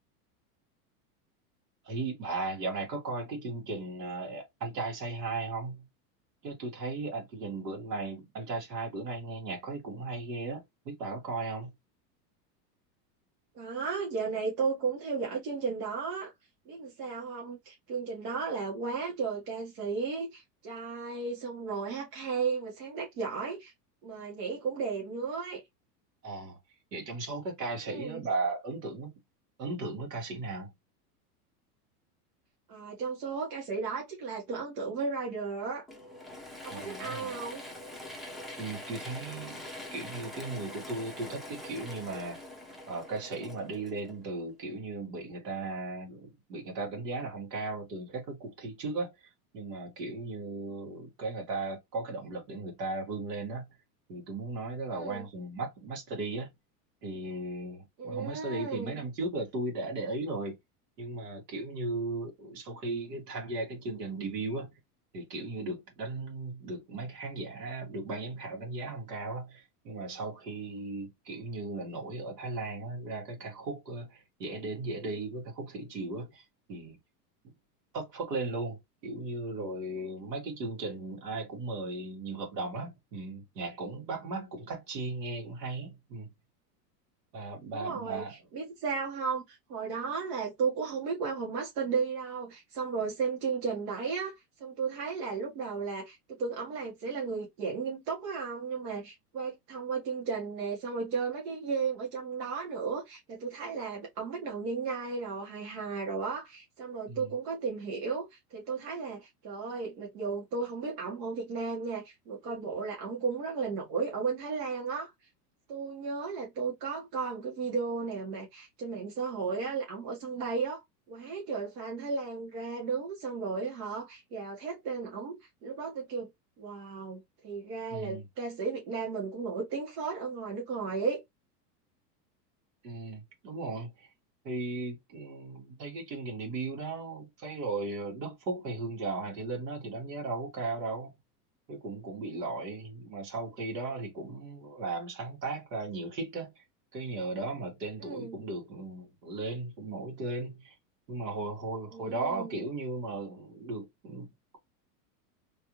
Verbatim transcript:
Ấy, bà dạo này có coi cái chương trình ờ, Anh trai Say Hi không? Chứ tôi thấy anh chương trình bữa này Anh trai Say Hi bữa nay nghe nhạc có cũng hay ghê á, biết bà có coi không? Có, dạo này tôi cũng theo dõi chương trình đó. Biết làm sao không? Chương trình đó là quá trời ca sĩ, trai, xong rồi hát hay và sáng tác giỏi, mà nhảy cũng đẹp nữa ấy. Ờ, vậy trong số các ca sĩ đó Ừ. bà ấn tượng ấn tượng với ca sĩ nào? Ờ, trong số ca sĩ đó chắc là tôi ấn tượng với Rider. Ông thích ai Ồ, không? tôi, tôi thấy kiểu như cái người của tôi tôi thích cái kiểu như mà ờ, ca sĩ mà đi lên từ kiểu như bị người ta bị người ta đánh giá là không cao từ các cái cuộc thi trước á, nhưng mà kiểu như cái người ta có cái động lực để người ta vươn lên á, thì tôi muốn nói đó là Quang Ừ. Hùng Ma- Master D á. Thì Quang Hùng Master D thì mấy Ừ. năm trước là tôi đã để ý rồi, nhưng mà kiểu như sau khi cái tham gia cái chương trình debut á, thì kiểu như được đánh được mấy khán giả, được ban giám khảo đánh giá không cao á, nhưng mà sau khi kiểu như là nổi ở Thái Lan á, ra cái ca khúc ờ, dễ đến dễ đi với ca khúc thủy triều á, thì phất phất lên luôn, kiểu như rồi mấy cái chương trình ai cũng mời, nhiều hợp đồng lắm. Ừ. Nhạc cũng bắt mắt, cũng catchy, nghe cũng hay á. Ừ. bà Đúng bà rồi, bà biết sao không? Hồi đó là tôi cũng không biết Quang Hùng Master D đâu. Xong rồi xem chương trình đấy á, xong tôi thấy là lúc đầu là tôi tưởng ổng là sẽ là người dạng nghiêm túc á không? Nhưng mà qua thông qua chương trình nè, xong rồi chơi mấy cái game ở trong đó nữa, là tôi thấy là ổng bắt đầu nhai nhai rồi, hài hài rồi á. Xong rồi ừ. tôi cũng có tìm hiểu, thì tôi thấy là trời ơi, mặc dù tôi không biết ổng ở Việt Nam nha, mà coi bộ là ổng cũng rất là nổi ở bên Thái Lan á. Tôi nhớ là tôi có coi một cái video nào mà trên mạng xã hội á, là ổng ở sân bay á, quá trời fan Thái Lan ra đứng, xong rồi họ gào thét tên ổng. Lúc đó tôi kêu wow, thì ra là Ừ. ca sĩ Việt Nam mình cũng nổi tiếng phết ở ngoài nước ngoài ấy. Ừ. Đúng rồi, thì ừ, thấy cái chương trình debut đó, cái rồi Đức Phúc hay Hương Tràm hay Thị Linh đó thì đánh giá đâu có cao đâu, cái cũng cũng bị loại, mà sau khi đó thì cũng làm sáng tác ra nhiều hit á, cái nhờ đó mà tên tuổi Ừ. cũng được ừ, lên, cũng nổi lên. Nhưng mà hồi hồi hồi đó Ừ. kiểu như mà được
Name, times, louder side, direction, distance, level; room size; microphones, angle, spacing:
voice 1, 1.8-5.9 6.4-11.7 26.2-26.6 26.9-29.1 29.6-30.7 36.7-37.3 38.6-42.4 42.9-49.3 49.5-53.7 54.1-56.5 57.0-60.6 61.0-64.7 65.1-77.0 77.9-86.3 87.3-88.3 107.1-107.3 127.9-128.2 132.8-134.1 134.4-141.1 141.7-146.6 146.9-150.8 151.1-154.6, right 3 dB, 85° right, 2.0 m, -36 dB
voice 2, 13.5-16.3 16.6-23.7 24.0-25.6 27.9-28.2 32.7-35.8 36.6-37.6 54.9-55.3 58.0-59.0 87.7-94.3 94.6-115.1 115.7-126.3 126.6-131.2 148.0-148.4 151.9-152.6, right 5 dB, 70° right, 1.5 m, -34 dB
Mechanisms / Drill, 35.9-44.5, left 1 dB, ahead, 0.4 m, -44 dB
3.3 x 2.5 x 3.0 m
supercardioid pair, 125°, 47 cm